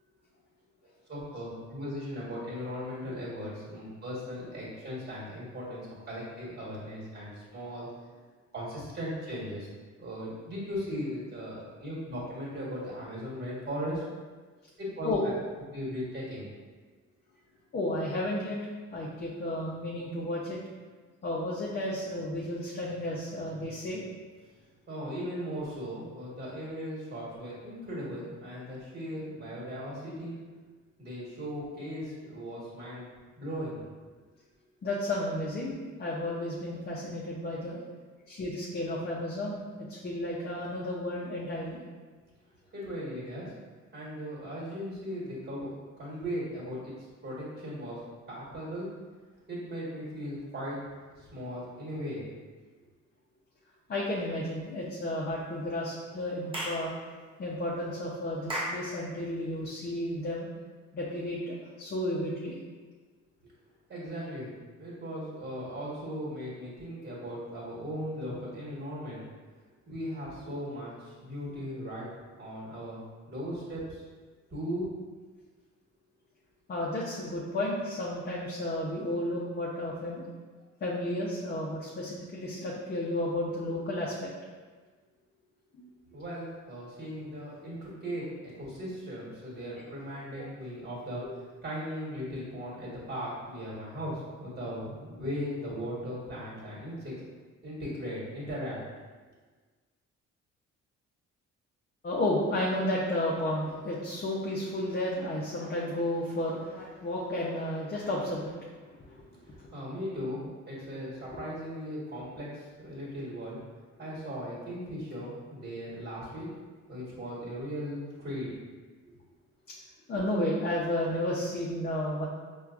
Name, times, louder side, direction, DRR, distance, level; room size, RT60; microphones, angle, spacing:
voice 1, 1.1-7.9 8.5-9.7 10.0-14.0 14.8-15.3 15.7-16.5 24.9-30.3 31.0-33.1 33.4-33.8 42.7-43.5 43.9-46.9 47.2-48.0 48.3-48.9 49.5-50.8 51.1-52.2 63.9-64.5 64.8-69.2 69.9-72.1 72.4-74.0 74.5-74.9 86.1-88.3 88.6-91.2 91.6-97.1 97.6-98.8 109.4-113.6 114.0-116.5 116.9-118.5, equal, 35° right, -6 dB, 1.4 m, -38 dB
voice 2, 17.7-18.6 18.9-20.6 21.2-24.0 34.8-37.8 38.3-41.8 53.9-56.9 57.4-60.5 60.9-62.6 76.7-80.2 80.8-84.3 85.8-85.9 90.4-90.5 102.0-108.7 108.9-109.2 109.6-109.7 116.9-117.1 119.7-119.8 120.1-122.3, left 1 dB, 35° left, -4 dB, 0.5 m, -32 dB
Clapping / Chirp tweet, 56.5-56.9 58.5-58.8, equal, 20° right, 0.6 m, -33 dB
4.4 x 2.3 x 2.4 m, 1.4 s
cardioid pair, 90°, 30 cm